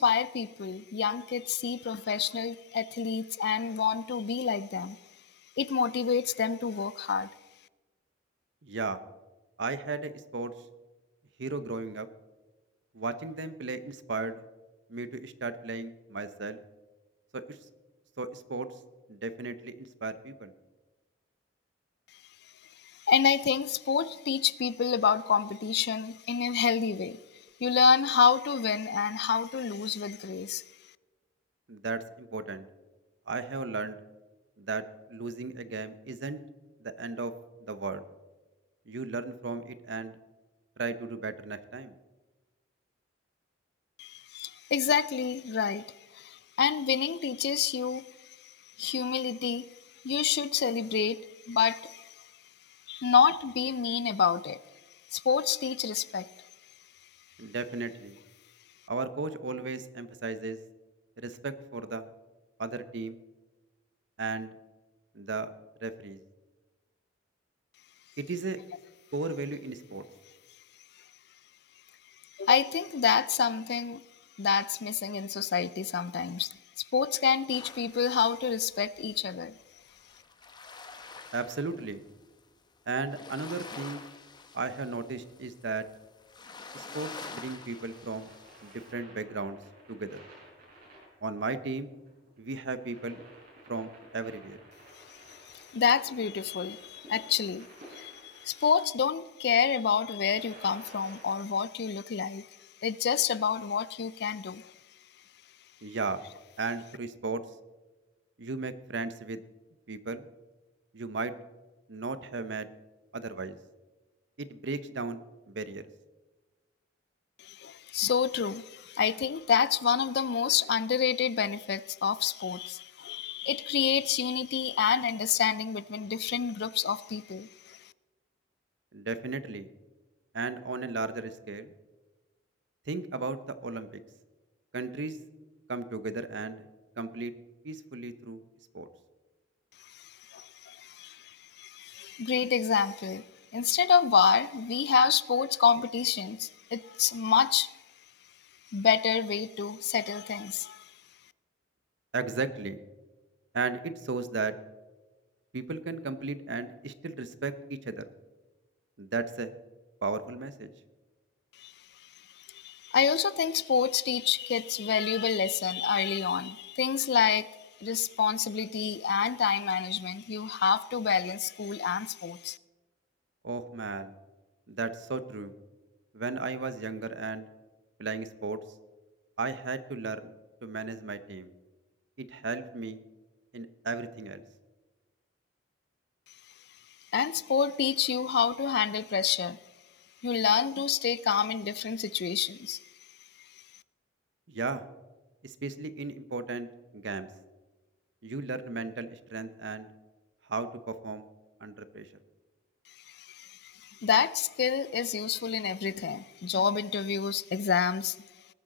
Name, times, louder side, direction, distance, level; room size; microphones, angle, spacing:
voice 1, 0.0-5.0 5.6-7.3 23.1-27.2 27.6-30.6 44.0-45.8 46.2-48.0 48.8-49.7 50.0-52.0 52.9-54.6 55.1-56.3 72.4-74.0 74.4-76.5 76.9-79.5 95.7-102.5 102.8-104.7 117.4-127.8 140.3-143.2 143.5-147.7 148.7-150.8 161.6-161.7 162.5-167.5 167.8-172.6 187.1-189.6 190.2-192.8 203.2-208.2, left 7 dB, 60° left, 0.4 m, -27 dB
voice 2, 8.6-9.0 9.6-10.5 11.4-12.1 12.9-14.4 14.9-16.6 17.3-17.6 18.2-18.7 19.1-20.5 31.7-32.7 33.3-34.0 34.6-34.8 35.1-36.4 36.8-37.3 37.6-38.0 38.9-40.2 40.8-41.9 57.4-58.2 58.9-60.6 61.2-62.1 62.6-63.2 64.2-64.5 65.1-65.5 65.8-66.2 68.2-68.6 69.1-70.1 81.3-82.0 82.9-84.0 84.5-85.8 86.7-88.3 88.6-89.6 89.9-90.2 91.2-91.9 92.4-93.2 93.7-94.6 105.8-106.2 106.6-107.4 108.4-109.4 109.9-110.3 110.9-111.3 111.9-112.7 113.1-113.6 114.4-115.2 115.5-115.8 128.9-129.7 130.3-131.7 132.9-133.9 134.7-135.2 135.7-136.7 137.0-137.3 137.6-138.4 138.7-138.9 152.1-152.8 153.5-154.5 155.5-157.5 157.8-158.0 159.0-159.6 160.0-160.7 173.4-174.1 174.7-175.5 176.1-177.5 178.0-178.6 179.4-180.3 180.6-181.5 182.2-183.0 183.5-184.4 194.5-194.9 195.4-196.7 196.9-197.3 198.2-199.9 200.5-201.3 201.6-202.1, right 3 dB, 70° right, 0.8 m, -35 dB
sound 1, 77.5-79.0 79.9-82.1 82.4-82.5 83.0-88.9, left 4 dB, 25° left, 0.8 m, -47 dB
sound 2, 87.1-98.9 100.0-101.8 103.4-103.5, right 1 dB, 50° right, 4.7 m, -53 dB
19.5 x 8.9 x 3.8 m
head